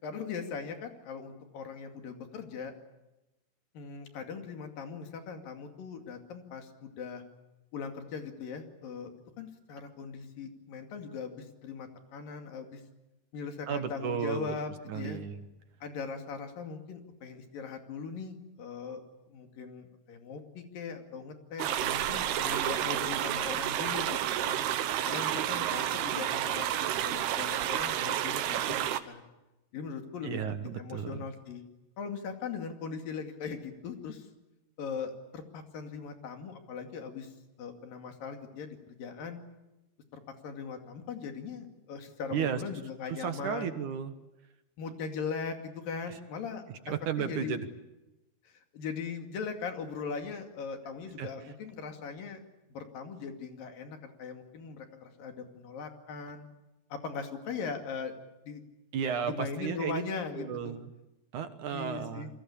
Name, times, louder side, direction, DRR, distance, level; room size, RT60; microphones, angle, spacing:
voice 1, 0.0-2.7 3.7-7.2 7.7-9.1 9.4-12.8 13.3-15.2 15.8-19.0 19.3-24.6 25.1-26.7 27.0-29.3 29.7-31.6 32.0-34.3 34.8-39.4 40.1-43.7 44.8-47.6 48.7-52.4 52.7-56.5 56.9-58.1 58.4-58.6 59.2-60.7 61.7-62.3, left 5 dB, 60° left, 5 dB, 4.0 m, -40 dB
voice 2, 13.7-14.6 14.9-15.4 30.2-31.2 42.3-42.6 43.2-44.1 46.7-47.7 51.2-51.3 58.9-60.0 60.4-60.9 61.3-62.3, right 8 dB, 60° right, 9 dB, 2.4 m, -33 dB
sound 1, 21.6-29.0, right 12 dB, 75° right, 3.1 m, -30 dB
28.0 x 23.0 x 8.6 m, 0.98 s
omnidirectional pair, 4.7 m